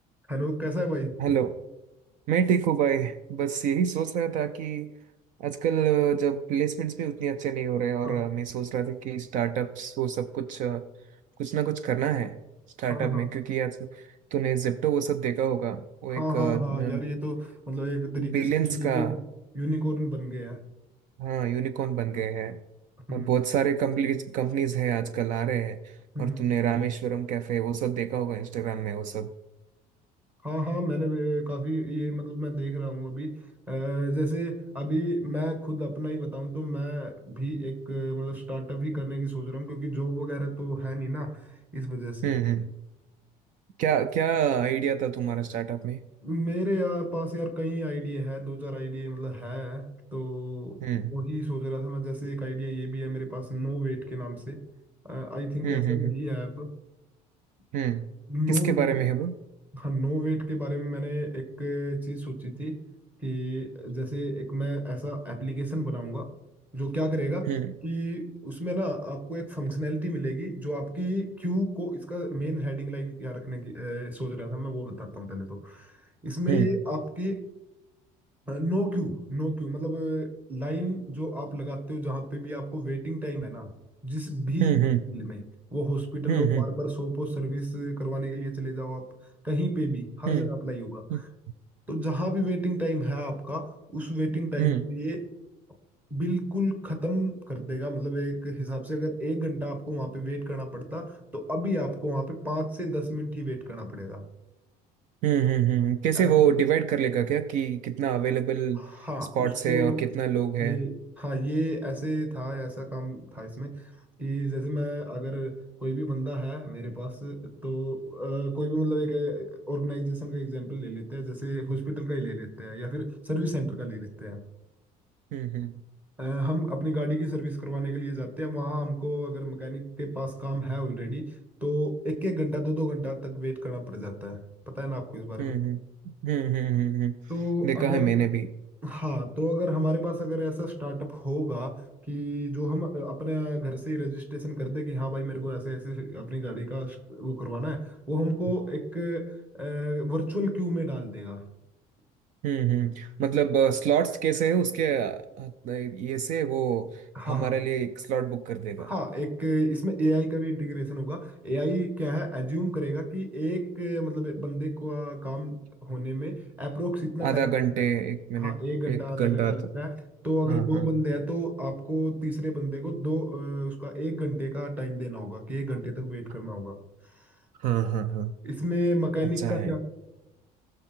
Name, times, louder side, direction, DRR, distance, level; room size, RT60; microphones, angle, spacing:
voice 1, 0.3-1.1 8.0-8.2 12.9-13.3 16.1-18.4 18.7-19.2 19.5-20.6 23.1-23.3 26.1-26.4 30.4-33.4 33.7-42.3 46.2-54.6 55.0-56.7 58.3-58.9 59.7-62.8 63.2-66.3 66.7-67.5 67.8-75.9 76.2-77.5 78.5-83.7 84.0-84.7 85.1-85.4 85.7-89.1 89.4-91.3 91.9-95.2 96.1-104.2 106.1-106.4 109.0-110.0 110.6-113.9 114.2-124.4 126.2-134.4 134.7-135.5 137.3-138.1 138.8-151.5 157.1-157.5 158.8-167.4 167.7-167.9 168.4-169.9 170.2-176.8 177.1-177.3 178.4-179.8, right 1 dB, 10° right, 4 dB, 1.5 m, -31 dB
voice 2, 1.2-1.5 2.3-4.9 5.4-10.8 11.4-12.4 12.8-17.0 18.2-19.2 21.2-22.6 23.1-29.3 42.2-42.7 43.8-46.0 50.8-51.1 55.6-56.1 57.7-58.1 58.5-59.4 67.5-67.7 76.5-76.7 84.6-85.0 86.3-86.7 90.3-90.5 91.1-91.2 94.6-94.9 105.2-109.1 109.4-110.8 125.3-125.7 135.4-135.8 136.2-137.2 137.6-138.5 152.4-158.9 167.2-168.6 168.9-169.6 170.5-170.9 177.6-178.3 179.4-179.7, right 9 dB, 55° right, 12 dB, 0.5 m, -27 dB
18.5 x 6.6 x 4.5 m, 1.0 s
cardioid pair, 170°, 16 cm